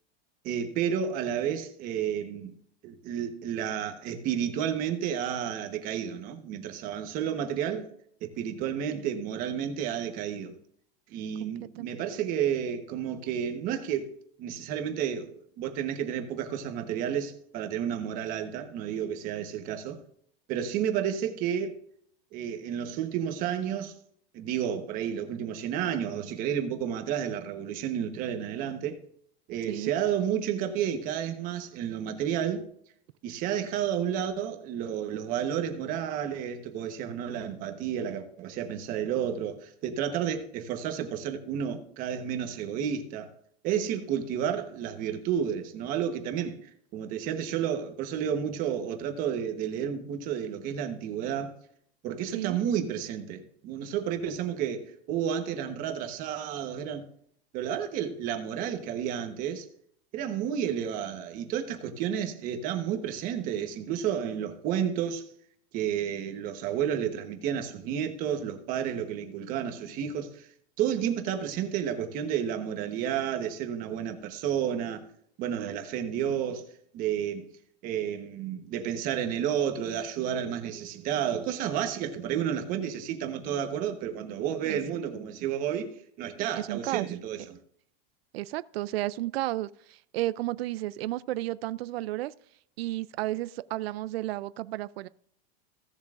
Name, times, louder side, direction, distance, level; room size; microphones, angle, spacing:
voice 1, 0.4-2.5 2.8-7.9 8.2-10.5 11.1-14.1 14.4-20.0 20.5-21.7 22.3-23.9 24.3-29.0 29.5-32.7 33.2-43.3 43.6-46.6 46.9-51.5 52.0-57.0 57.5-59.6 60.1-65.2 65.7-70.5 70.8-75.0 75.4-76.7 76.9-77.5 77.8-85.9 86.2-87.6, right 9 dB, 25° right, 1.0 m, -31 dB
voice 2, 11.4-11.9 29.7-29.9 52.3-52.6 84.6-84.8 86.6-87.1 88.3-92.3 92.8-95.1, right 16 dB, 80° right, 0.5 m, -33 dB
16.5 x 7.1 x 2.5 m
supercardioid pair, 170°, 31 cm